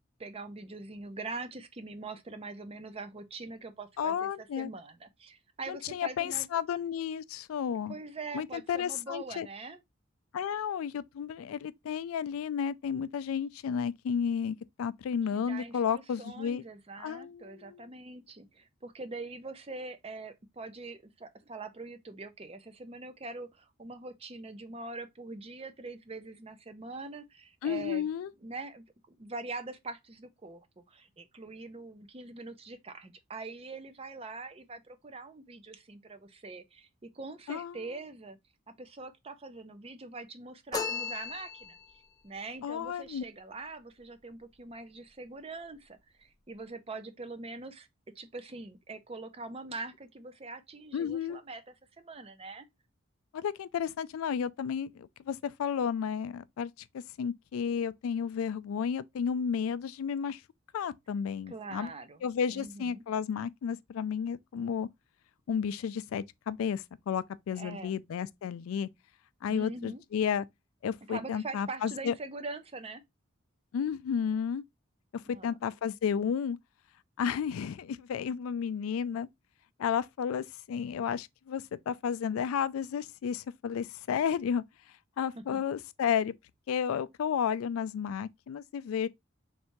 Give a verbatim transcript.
pegar um videozinho grátis que me mostra mais ou menos a rotina que eu posso fazer essa Olha, semana. Aí não você tinha faz uma pensado nisso. Pois é, Muito pode ser uma interessante. boa, né? É, o YouTube ele tem ali, né, tem muita gente, né, que que tá Que treinando e dá coloca os instruções, vi ah, exato, exatamente. Porque daí você, eh, pode fa falar para o YouTube: "Ok, essa semana eu quero uma rotina de uma hora por dia, três vezes na semana, eh, uhum. né, variadas partes do corpo, incluindo quinze minutos de cardio". Aí ele vai lá e vai procurar um vídeo assim para você. E com Ah, certeza a pessoa que está fazendo o vídeo vai te mostrar como usar a máquina, né. Então você olha, chega lá, você já tem um pouquinho mais de segurança, e você pode pelo menos, eh, tipo assim, eh, colocar uma marca que você atingiu a sua uhum. meta essa semana, né. Olha que interessante. Não, e eu também o que você falou, né, a parte que, assim, que eu tenho vergonha, eu tenho medo de me machucar também, sabe. Claro. Eu vejo, assim, Uhum. aquelas máquinas para mim é como um bicho de sete cabeças, coloca peso ali, É. desce ali. Aí outro Uhum. dia eu fui Acaba que faz tentar parte da fazer insegurança, né. uhum. Eu fui Não. tentar fazer um, aí veio uma menina, ela falou assim: "Eu acho que você está fazendo errado o exercício". Eu falei: "Sério?". Ela falou: "Sério, porque eu- o que eu olho nas máquinas e vejo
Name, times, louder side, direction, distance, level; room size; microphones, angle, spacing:
voice 1, 0.2-6.5 7.9-9.8 15.3-28.1 28.4-38.4 38.7-41.8 42.2-47.9 48.2-52.6 61.5-63.0 67.5-68.0 69.5-70.0 71.1-73.0 75.3-75.6 85.4-85.6, right 3 dB, 30° right, 0.5 m, -43 dB
voice 2, 4.0-4.7 5.7-8.0 8.3-9.5 10.3-16.6 17.0-17.9 27.6-28.3 37.5-37.9 42.6-43.2 50.9-51.4 53.3-60.4 60.7-61.9 62.2-64.9 65.5-68.9 69.4-70.5 70.8-72.1 73.7-74.6 75.3-76.6 77.2-79.3 79.8-84.6 85.2-86.3 86.7-89.1, left 7 dB, 85° left, 0.3 m, -32 dB
sound 1, 40.7-42.0, left 5 dB, 15° left, 0.5 m, -35 dB
3.3 x 2.7 x 4.4 m
head